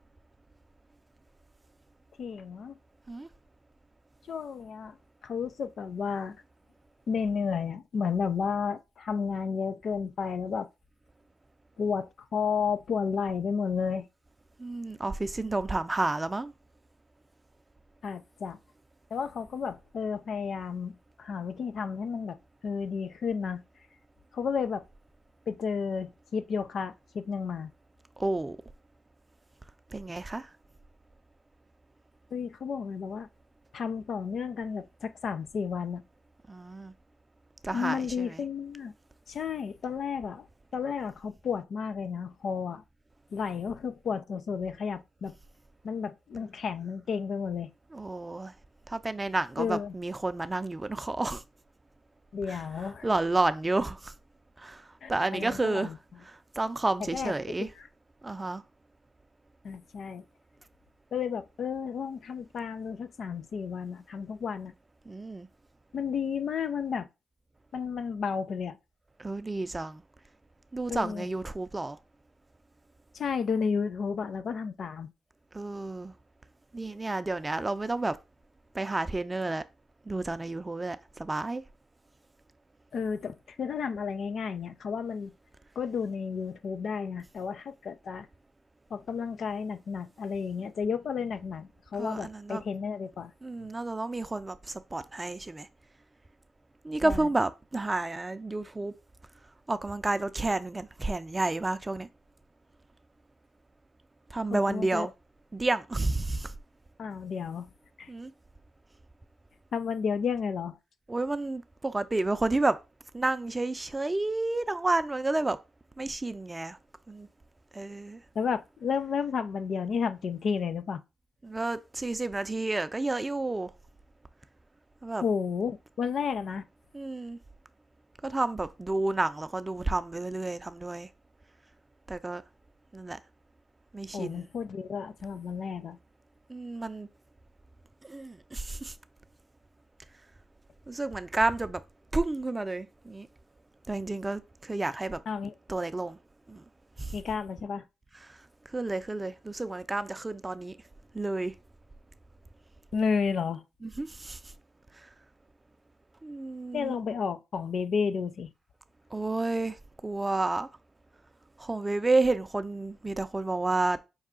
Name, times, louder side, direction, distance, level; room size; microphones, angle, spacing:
voice 1, 2.2-2.8 4.3-5.0 5.2-6.4 7.1-10.7 11.8-14.1 18.0-18.6 19.1-22.4 22.6-23.6 24.3-24.8 25.5-27.7 32.3-33.3 33.7-36.0 37.7-38.9 39.3-40.5 40.7-42.8 43.3-45.3 45.8-47.7 49.6-49.9 52.3-53.1 55.0-56.0 57.1-57.3 57.6-57.9 59.6-60.2 61.1-64.7 65.9-67.1 67.7-68.8 70.9-71.3 73.1-75.1 82.9-85.3 85.8-88.3 88.9-93.3 97.0-97.3 104.5-105.1 107.0-107.7 108.0-108.1 109.7-110.8 118.4-121.0 125.2-126.6 134.1-136.0 145.3-145.5 147.1-147.8 152.9-153.6 156.7-158.5, left 6 dB, 65° left, 0.4 m, -32 dB
voice 2, 14.6-16.5 28.2-28.6 29.9-30.5 36.5-36.9 37.6-38.4 47.9-48.5 48.9-51.4 52.5-54.1 54.6-55.9 56.2-57.7 58.2-58.6 65.1-65.5 69.2-70.0 70.7-72.0 75.5-76.1 76.7-78.2 78.7-79.6 80.1-81.6 92.0-92.6 93.4-95.7 96.8-98.9 99.7-102.1 104.3-105.1 105.5-106.5 108.1-108.3 111.1-112.8 113.1-115.6 116.0-116.8 117.1-117.3 117.7-118.2 121.4-123.7 125.0-125.2 126.9-127.4 128.2-131.1 132.1-132.4 132.9-133.2 133.9-134.5 136.5-137.1 138.0-138.9 140.9-141.8 142.1-143.3 143.9-145.2 145.7-146.2 146.5-146.6 147.0-147.2 148.3-148.4 148.7-150.8 151.1-151.5 153.8-154.4 156.2-157.0 159.1-159.8 160.0-160.7 161.6-164.0, right 2 dB, 25° right, 0.5 m, -30 dB
5.5 x 2.3 x 3.7 m
cardioid pair, 60°, 0 cm